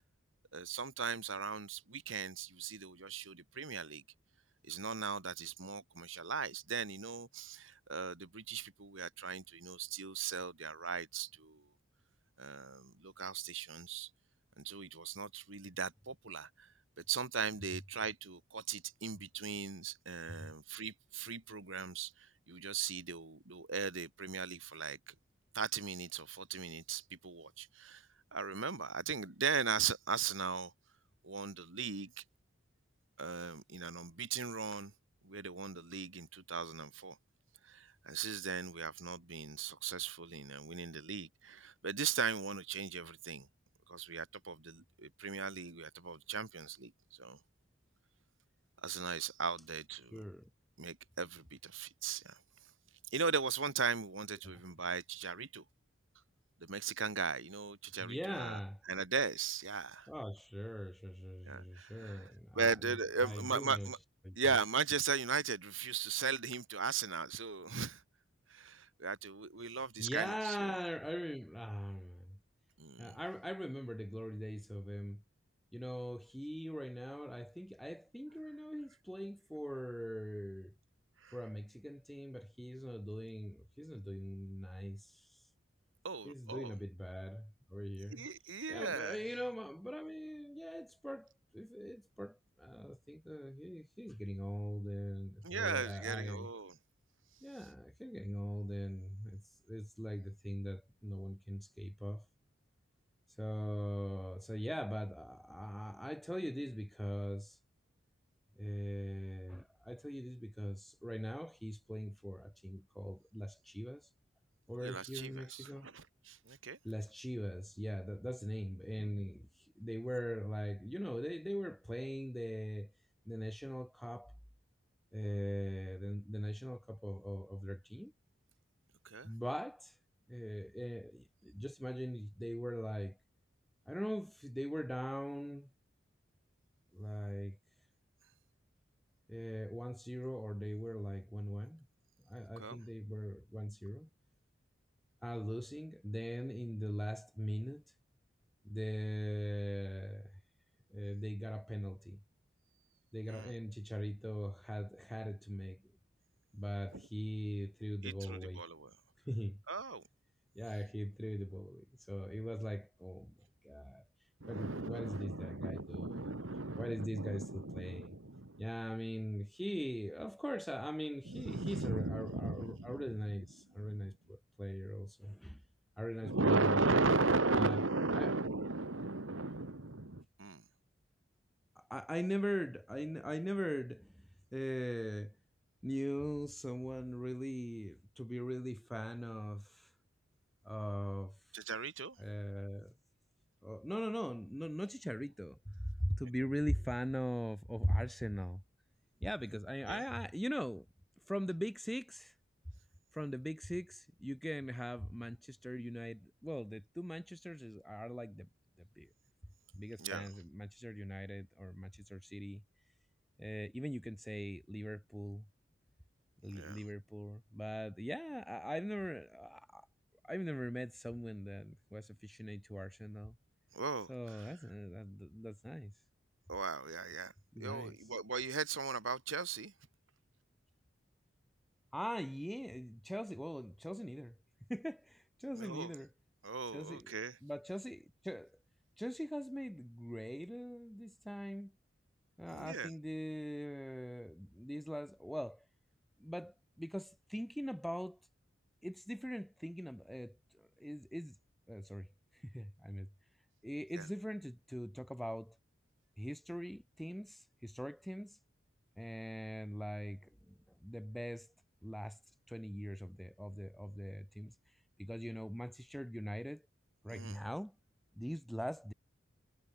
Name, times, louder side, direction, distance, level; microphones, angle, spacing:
voice 1, 0.5-4.0 4.6-11.6 12.4-14.1 14.6-16.7 17.0-25.1 25.5-28.1 28.3-30.7 31.2-32.2 33.2-34.9 35.2-37.2 37.6-43.5 43.9-47.4 48.8-50.2 50.8-52.4 53.1-55.6 56.6-58.6 58.9-60.1 61.5-64.0 64.4-68.0 68.5-70.7 72.8-73.2 81.2-81.4 86.0-86.7 88.1-89.2 95.4-96.8 114.8-116.8 129.0-129.3 142.6-142.8 153.3-153.5 156.9-157.0 158.0-158.9 159.7-160.0 164.4-168.7 171.3-173.1 173.8-174.2 176.2-180.6 191.5-192.2 199.9-200.0 210.0-210.3 216.5-216.8 223.7-224.5 226.5-227.3 227.6-229.7 235.6-235.9 236.4-237.4 242.5-242.9 254.0-254.1 267.1-267.4, right 4 dB, 90° right, 2.1 m, -38 dB
voice 2, 50.1-50.5 54.4-54.5 58.0-58.8 60.1-62.7 63.2-63.9 64.2-64.3 69.6-72.4 73.0-75.2 75.7-80.7 81.3-85.5 86.2-88.3 88.7-96.5 97.4-102.2 103.4-107.6 108.6-114.1 114.7-115.9 116.8-122.9 123.2-124.3 125.1-128.1 129.2-130.0 130.3-133.2 133.9-135.7 136.9-137.6 139.3-141.8 142.3-144.1 145.2-147.8 148.6-150.4 150.9-152.2 153.1-155.8 156.5-158.6 159.3-159.6 160.5-163.3 163.6-164.0 164.5-166.3 166.8-168.1 168.6-175.6 176.0-176.8 177.4-177.8 178.1-178.3 181.7-185.4 185.8-189.9 190.6-191.6 192.2-192.9 193.6-198.6 199.2-200.8 201.3-202.3 203.1-208.5 208.8-209.1 209.7-212.6 213.4-215.4 216.4-219.9 220.2-223.4 224.1-225.9 227.5-228.1 231.9-234.3 234.7-236.1 236.7-237.1 237.4-238.6 239.0-241.7 242.4-245.7 246.2-248.2 248.8-251.3 251.7-253.1 253.6-255.6 256.2-258.4 259.0-261.5 261.8-262.2 262.5-266.6 267.0-267.7 268.2-268.9, equal, ahead, 1.4 m, -41 dB
head